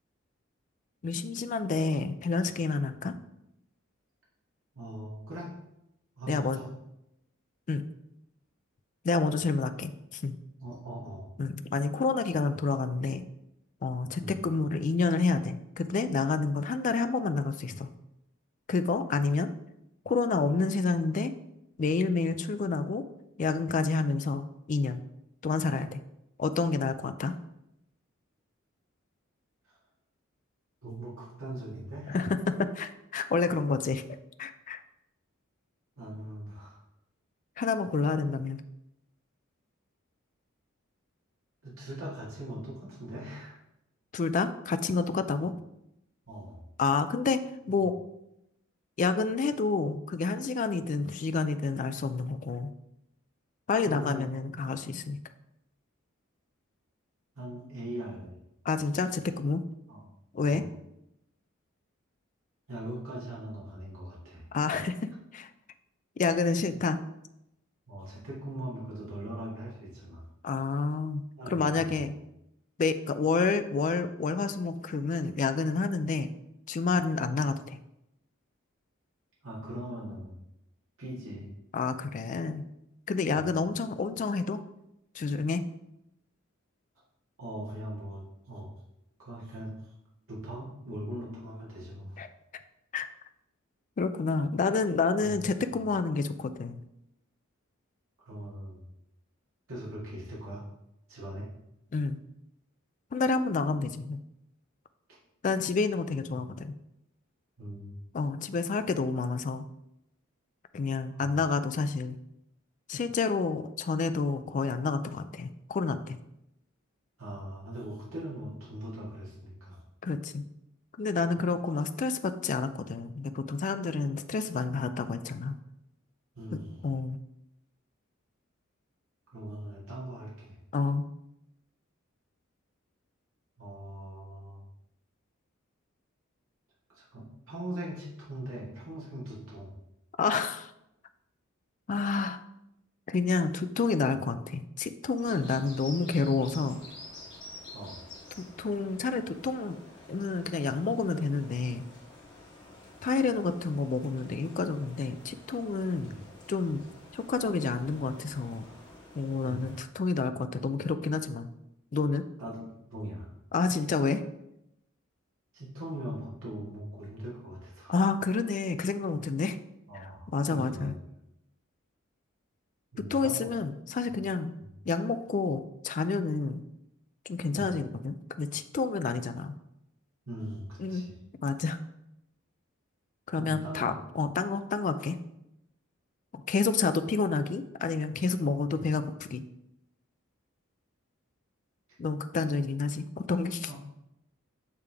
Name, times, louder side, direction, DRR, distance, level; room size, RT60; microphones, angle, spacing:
voice 1, 1.0-3.1 6.3-6.6 7.7-7.9 9.0-10.4 11.4-13.2 13.8-17.9 18.7-19.5 20.1-21.3 21.8-23.0 23.4-25.0 25.4-26.0 26.4-27.3 32.1-34.0 34.4-34.8 37.6-38.6 44.1-45.5 46.8-47.4 47.7-47.9 49.0-52.7 53.7-55.2 58.7-59.6 60.3-60.7 64.5-65.5 66.2-67.0 70.4-72.1 72.8-76.3 76.7-77.8 81.7-82.6 83.1-84.6 85.1-85.6 92.2-92.3 92.9-93.1 94.0-96.8 101.9-102.2 103.1-104.2 105.4-106.7 108.1-109.6 110.7-112.2 112.9-116.2 120.0-120.4 121.0-125.6 126.5-127.2 130.7-131.1 140.2-140.7 141.9-142.4 143.1-146.8 148.4-149.8 150.1-151.8 153.0-156.1 156.5-156.8 157.1-158.7 159.1-161.5 161.9-162.2 163.5-164.2 167.9-169.6 170.0-170.9 173.0-174.5 174.9-176.6 177.3-179.5 180.8-181.1 181.4-181.8 183.3-185.2 186.3-189.4 192.0-193.7, left 4 dB, 35° left, 10 dB, 0.3 m, -29 dB
voice 2, 4.7-5.5 6.2-6.7 10.6-11.2 14.2-14.3 29.7-29.8 30.8-32.2 36.0-36.8 41.6-43.6 46.3-46.6 53.8-54.5 57.4-58.4 59.9-60.0 60.5-60.7 62.7-64.5 67.9-70.2 71.4-72.1 79.4-80.4 81.0-81.5 83.3-83.5 87.4-88.7 89.2-89.7 90.3-92.2 95.2-95.5 98.3-98.8 99.7-100.6 101.1-101.5 107.6-107.9 111.1-111.3 117.2-119.8 126.3-126.8 129.3-130.6 133.6-134.7 137.0-139.7 147.7-148.0 156.0-156.2 159.4-159.6 162.4-162.6 162.9-163.3 165.5-167.9 169.9-171.0 172.9-173.5 177.5-177.7 180.3-181.1 183.3-183.9 193.7-193.8, right 1 dB, 80° right, -6 dB, 1.9 m, -40 dB
sound 1, 145.2-159.8, left 2 dB, 20° left, 1.7 m, -50 dB
8.3 x 3.4 x 3.5 m, 0.84 s
head